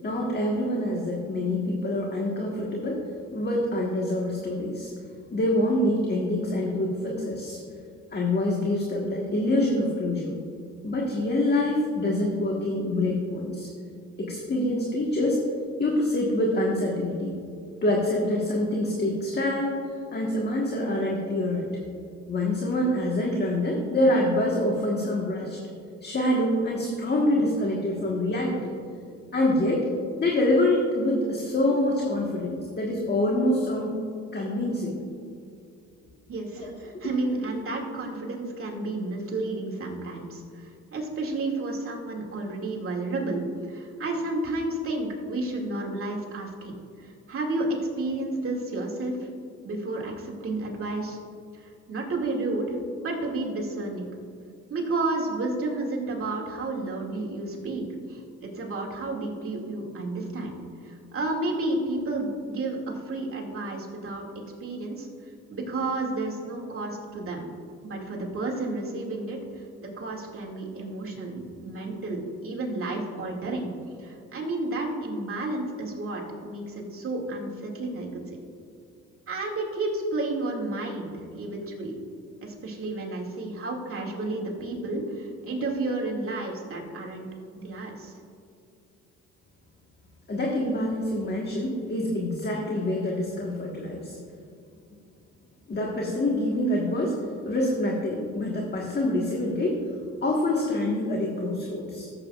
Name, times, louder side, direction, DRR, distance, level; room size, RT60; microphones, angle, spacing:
voice 1, 0.0-3.0 3.3-4.9 5.3-7.6 8.1-10.3 10.8-13.7 14.2-15.4 15.8-17.3 17.8-19.8 20.1-21.7 22.3-25.6 26.0-28.7 29.3-29.9 30.2-34.0 34.3-35.0 36.6-36.7 90.3-94.2 95.7-97.2 97.4-99.8 100.2-102.1, left 1 dB, 35° left, -2 dB, 1.4 m, -26 dB
voice 2, 36.3-46.7 47.0-47.7 48.0-49.2 49.6-51.2 51.5-54.1 54.7-60.6 60.8-64.3 64.6-67.4 67.8-73.7 74.0-78.1 79.3-81.9 82.4-87.3 87.5-88.2, right 2 dB, 45° right, -2 dB, 2.2 m, -31 dB
14.5 x 7.7 x 2.4 m, 2.5 s
cardioid pair, 90°, 30 cm